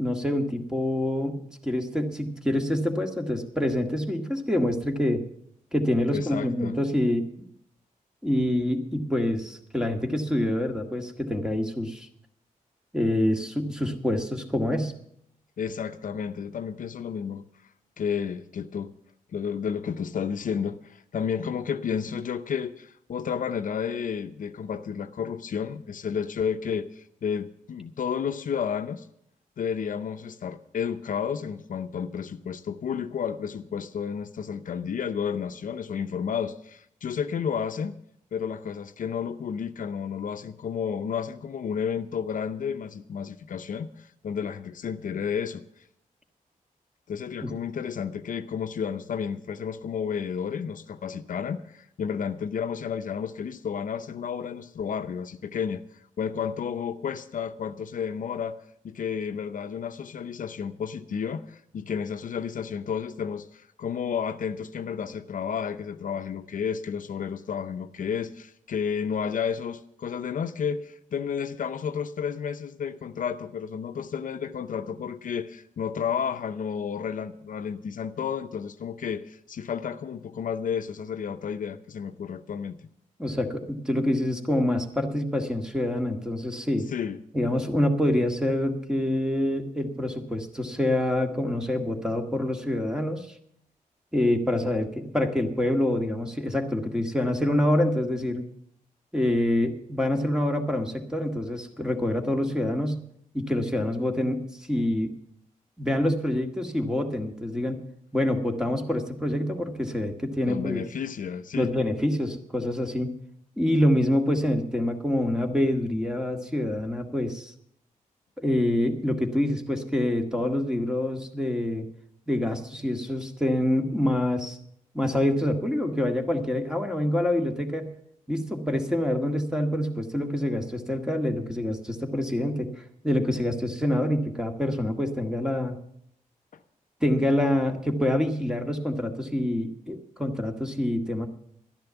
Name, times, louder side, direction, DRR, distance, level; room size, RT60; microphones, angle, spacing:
voice 1, 0.0-5.2 5.7-7.3 8.2-12.1 12.9-14.9 47.4-47.5 83.2-86.9 87.3-93.3 94.1-98.4 99.1-103.0 103.3-104.4 104.7-105.1 105.8-107.8 108.1-110.8 111.5-113.1 113.6-117.5 118.4-121.8 122.3-124.6 124.9-127.9 128.3-135.8 137.0-141.3, left 1 dB, 5° right, 4 dB, 1.7 m, -26 dB
voice 2, 6.1-6.7 15.6-17.5 18.0-18.9 19.3-29.1 29.6-38.0 38.3-45.6 47.1-55.8 56.2-58.6 58.8-82.8 86.9-87.2 110.4-111.7, left 7 dB, 70° left, 10 dB, 0.6 m, -31 dB
12.0 x 10.5 x 7.0 m, 0.71 s
cardioid pair, 85°, 14 cm